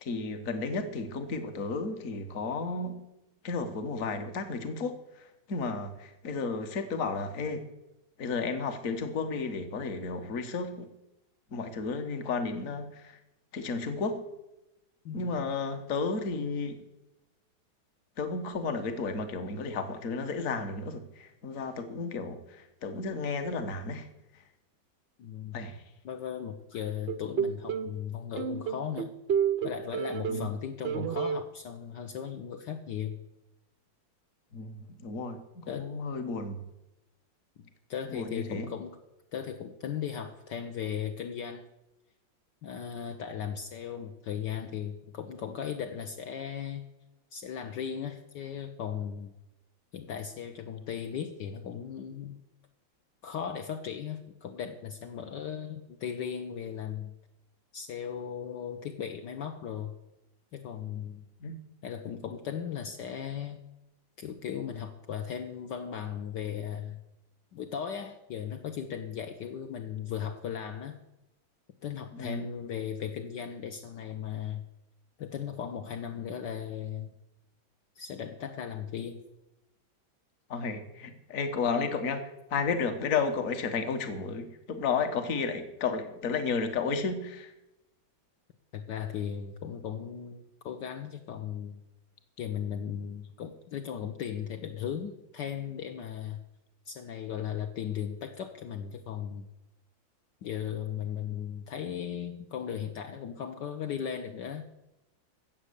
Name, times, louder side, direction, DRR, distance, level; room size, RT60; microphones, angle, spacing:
voice 1, 0.0-2.9 3.4-7.6 8.2-10.9 11.5-13.2 13.5-14.2 15.1-16.8 18.2-24.1 25.5-25.8 30.3-30.5 34.5-36.6 38.1-38.7 61.4-61.5 72.1-72.5 80.5-87.5, left 4 dB, 45° left, 8 dB, 1.6 m, -33 dB
voice 2, 15.0-15.5 21.9-22.0 25.2-25.6 26.0-29.1 29.6-33.2 35.7-35.9 37.6-39.0 39.3-41.6 42.6-46.9 47.3-49.3 49.9-52.4 53.2-57.1 57.7-59.9 60.5-61.2 61.8-63.6 64.2-67.0 67.5-71.0 71.8-74.6 75.2-77.1 78.0-79.2 88.7-91.8 92.4-96.4 96.9-99.5 100.4-104.6, left 8 dB, 65° left, 6 dB, 1.5 m, -37 dB
sound 1, 27.1-27.9 28.4-30.6 30.8-31.4, right 7 dB, 70° right, 0.5 m, -30 dB
14.0 x 8.1 x 8.2 m, 0.93 s
omnidirectional pair, 2.1 m